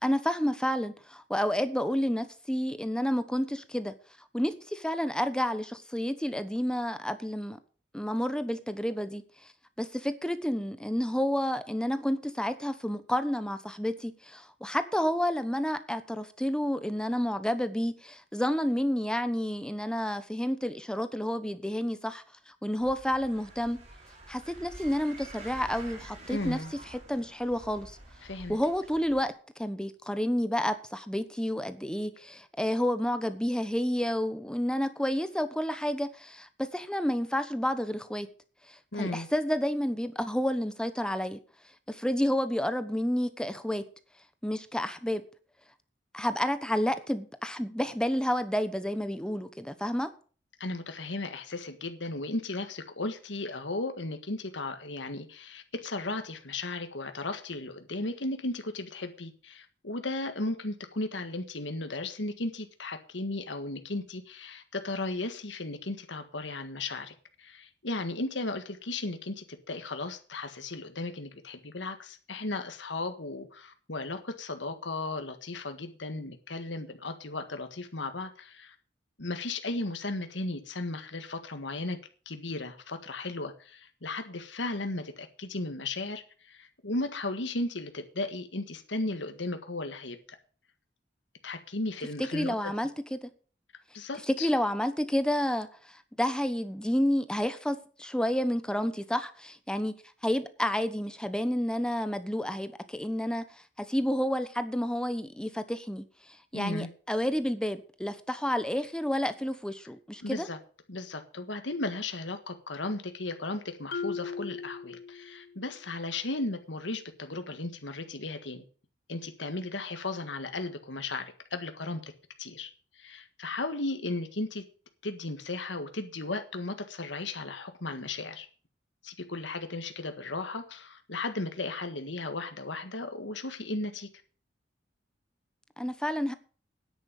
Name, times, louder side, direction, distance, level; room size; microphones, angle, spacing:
voice 1, 0.0-3.9 4.3-7.6 7.9-9.2 9.8-23.8 24.3-26.6 26.9-27.9 28.5-29.3 29.6-38.3 38.7-41.4 41.9-43.8 44.4-45.2 46.1-50.1 92.3-93.3 94.3-95.7 96.2-99.9 100.2-103.4 103.8-106.0 106.5-110.5 135.8-136.3, equal, 5° left, 1.0 m, -30 dB
sound 1, 22.8-29.3, right 2 dB, 40° right, 3.5 m, -48 dB
voice 2, 26.3-26.7 28.2-28.6 38.9-39.3 50.6-78.7 79.2-82.0 82.2-90.2 91.4-92.7 93.9-94.5 106.5-106.9 110.2-110.6 110.9-118.6 119.1-122.0 122.4-122.7 122.9-124.6 125.0-128.5 129.0-134.1, left 2 dB, 85° left, 1.7 m, -35 dB
Marimba xylophone, 113.9-115.7, left 5 dB, 55° left, 0.7 m, -37 dB
10.0 x 8.9 x 7.0 m
head